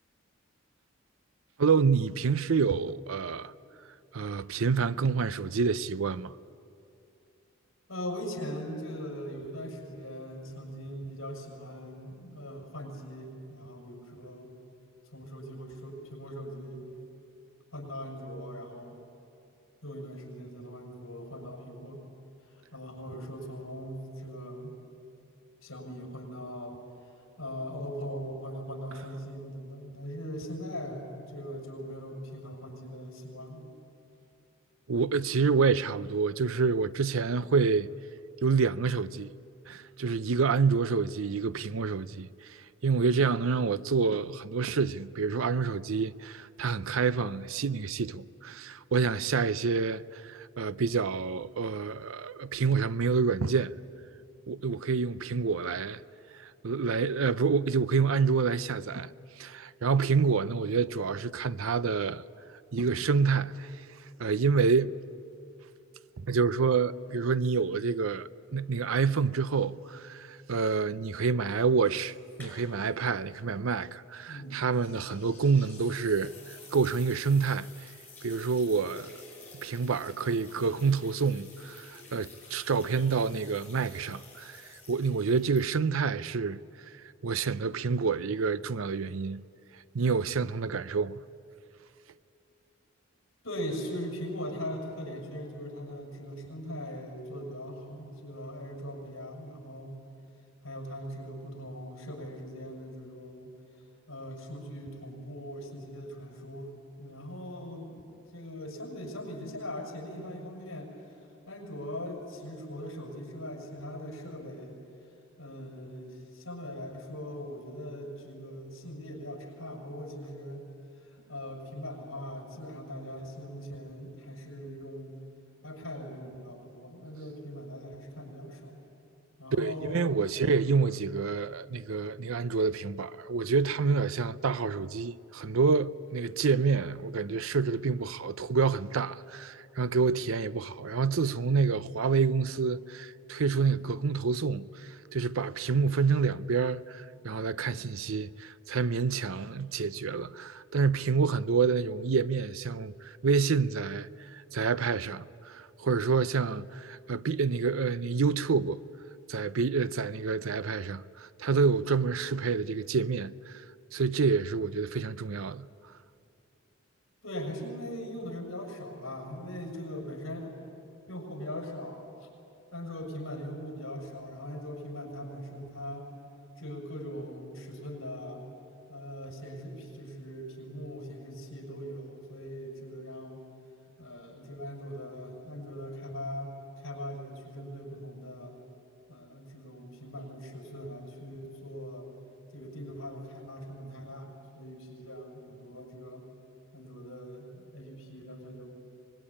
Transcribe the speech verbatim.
Hello，你平时有呃呃频繁更换手机的习惯吗？呃，我以前这个有一段时间曾经比较喜欢呃换机，然后比如说从手机或手苹果手机换到安卓，然后用一段时间再从安卓换到苹果，啊、或者说从这个小米换到呃 O P P O 或者换到三星等等。但是现在这个就没有频繁换机的习惯了。我呃其实我也差不多，就是我之前会有两个手机，就是一个安卓手机，一个苹果手机，因为我觉得这样能让我做很多事情，比如说安卓手机它很开放系那个系统，我想下一些呃比较呃苹果上没有的软件，我我可以用苹果来来呃不我我可以用安卓来下载，然后苹果呢，我觉得主要是看它的一个生态，呃，因为那就是说，比如说你有了这个那那个 iPhone 之后，呃，你可以买 iWatch，你可以买 iPad，你可以买 Mac，嗯。它们的很多功能都是构成一个生态。比如说我平板可以隔空投送，呃，照片到那个 Mac 上，我我觉得这个生态是我选择苹果的一个重要的原因。你有相同的感受吗？对，就是苹果它的特点确实就是它的这个生态做的比较好，这个 AirDrop 呀，然后还有它的这个不同设备之间的这种呃数据同步、信息的传输，然后这个相对相比之下，而且另一方一方面，安卓其实除了手机之外，其他的设备，嗯、相对来说，我觉得这个性能也比较差，包括其实。呃，平板的话，基本上大家现在目前还是用 iPad 用的比较多，Android 平板大家还是看的比较少。然对，因为后，我其实也用过几个那个那个安卓的平板我觉得它们有点像大号手机，很多那个界面我感觉设置的并不好，图标很大，然后给我体验也不好。然后自从那个华为公司推出那个隔空投送，就是把屏幕分成两边然后来看信息，才勉强解决了。但是苹果很多的那种页面，像微信在在 iPad 上，或者说像呃 B 那个呃那个 YouTube。在 B 呃在那个在 iPad 上，它都有专门适配的这个界面，所以这也是我觉得非常重要的。对，还是因为用的人比较少吧，因为这个本身用户比较少，安卓平板的用户比较少，然后安卓平板它本身它这个各种尺寸的呃显示就是屏幕显示器都有，所以这个让呃这个安卓的安卓的开发开发者去针对不同的呃这种平板的尺寸来去做这个定制化的开发成本太大，所以实际上很多这个安卓的 A P P 干脆就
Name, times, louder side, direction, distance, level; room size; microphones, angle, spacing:
voice 1, 1.6-3.5 4.1-6.3 34.9-37.9 38.4-39.3 39.7-42.3 42.8-53.7 54.5-56.0 56.6-59.1 59.4-62.2 62.7-63.7 64.2-64.9 66.3-76.3 76.7-77.7 78.2-79.2 79.6-84.6 84.9-86.6 87.2-89.4 89.9-91.2 129.6-144.7 145.1-158.8 159.3-163.3 163.9-165.7, right 5 dB, 80° right, 0.6 m, -28 dB
voice 2, 7.9-14.5 15.1-16.9 17.7-19.0 19.8-22.0 22.4-24.8 25.6-26.8 27.2-33.7 74.3-74.7 93.4-100.0 100.6-103.5 104.1-108.0 108.3-114.8 115.4-120.6 120.9-125.2 125.6-128.8 129.4-131.0 167.2-170.5 171.1-172.3 172.7-176.1 176.6-178.4 178.9-183.4 184.0-188.5 189.1-192.1 192.5-196.3 196.7-198.7, equal, 80° left, 6.4 m, -40 dB
sound 1, 71.8-73.0 73.2-73.3 74.7-86.0, left 3 dB, 10° left, 6.9 m, -51 dB
25.0 x 22.0 x 10.0 m
head